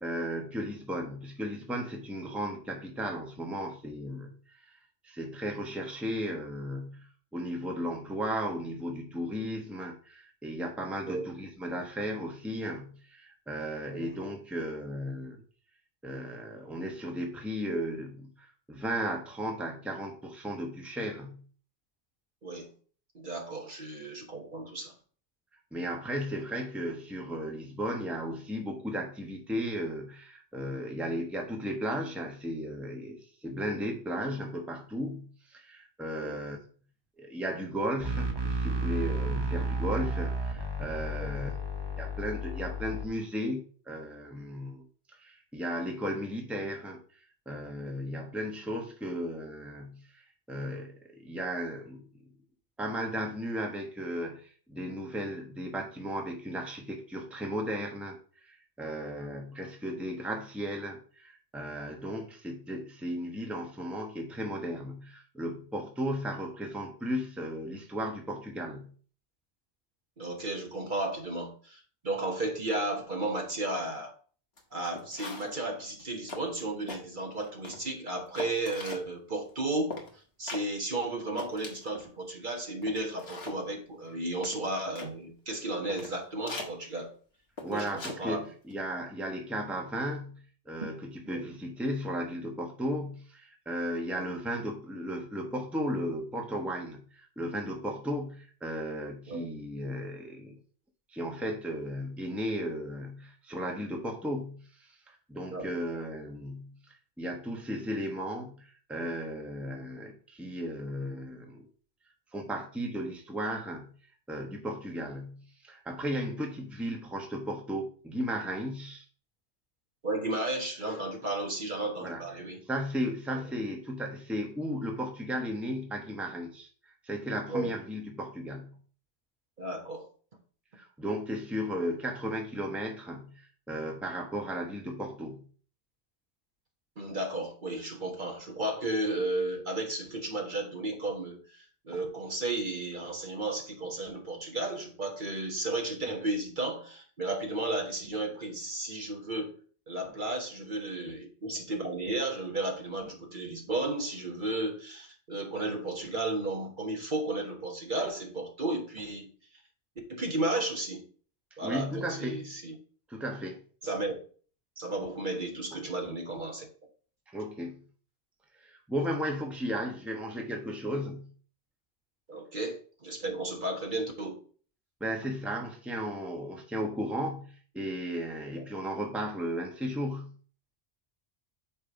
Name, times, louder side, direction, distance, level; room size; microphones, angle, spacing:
voice 1, 0.0-4.6 5.0-15.4 16.0-21.4 25.7-36.6 37.2-41.5 42.0-44.8 45.2-47.0 47.5-52.1 52.8-68.9 87.6-100.6 101.1-106.8 107.2-111.6 112.3-113.9 114.3-119.0 122.0-122.2 122.7-126.7 127.0-128.8 130.7-135.4 161.6-162.5 163.1-163.6 167.3-167.8 168.6-171.3 175.0-180.4, equal, ahead, 1.0 m, -35 dB
voice 2, 13.9-14.3 22.4-22.7 23.1-24.9 36.1-36.4 41.2-41.3 70.2-74.1 74.7-80.0 80.4-87.1 87.7-88.4 91.3-91.5 94.1-94.3 99.3-99.4 105.5-105.6 120.0-122.6 127.5-127.7 129.6-130.1 137.0-149.5 149.9-159.3 160.1-161.0 161.6-162.8 163.8-164.2 164.8-166.7 172.3-174.4 178.6-178.7, right 2 dB, 50° right, 1.6 m, -34 dB
sound 1, 38.0-43.1, right 1 dB, 25° right, 1.0 m, -32 dB
sound 2, 74.6-74.7 74.9-75.6 76.0-76.1 76.3-77.0 77.4-77.9 78.4-79.1 79.9-80.1 80.5-80.7 81.0-81.1 81.4-82.1 82.5-82.6 82.8-83.6 84.4-85.1 85.6-85.7 85.9-86.1 86.5-86.7 87.6-88.2 88.5-88.7, left 3 dB, 70° left, 1.7 m, -41 dB
8.7 x 3.3 x 5.2 m
omnidirectional pair, 1.1 m